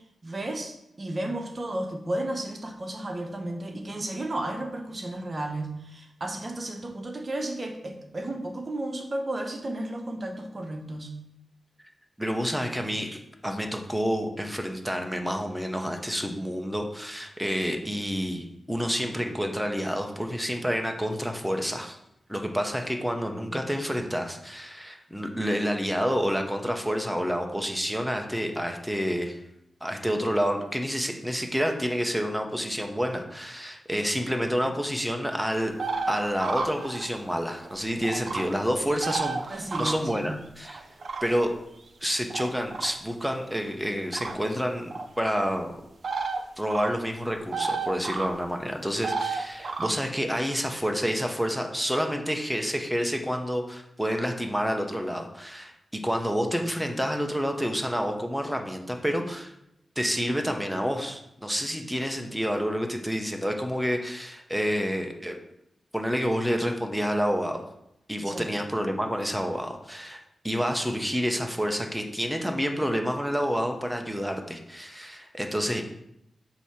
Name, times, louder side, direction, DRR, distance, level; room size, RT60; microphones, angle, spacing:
voice 1, 0.2-11.1 23.2-23.6 39.5-40.4 68.2-68.5, right 1 dB, 30° right, 4 dB, 0.9 m, -33 dB
voice 2, 12.2-22.0 22.3-29.4 29.8-35.7 36.1-40.9 41.2-41.5 42.0-45.7 46.6-59.5 60.0-65.4 65.9-67.6 68.1-75.8, equal, ahead, 3 dB, 0.8 m, -29 dB
Gray Cranes, 35.8-37.4 37.6-38.5 38.9-40.2 40.6-41.5 42.3-42.9 44.1-44.4 44.9-45.1 46.0-46.4 46.7-46.9 47.2-48.3 49.0-49.9, right 4 dB, 50° right, 0.6 m, -31 dB
7.9 x 2.8 x 5.8 m, 0.82 s
wide cardioid pair, 120°, 0 cm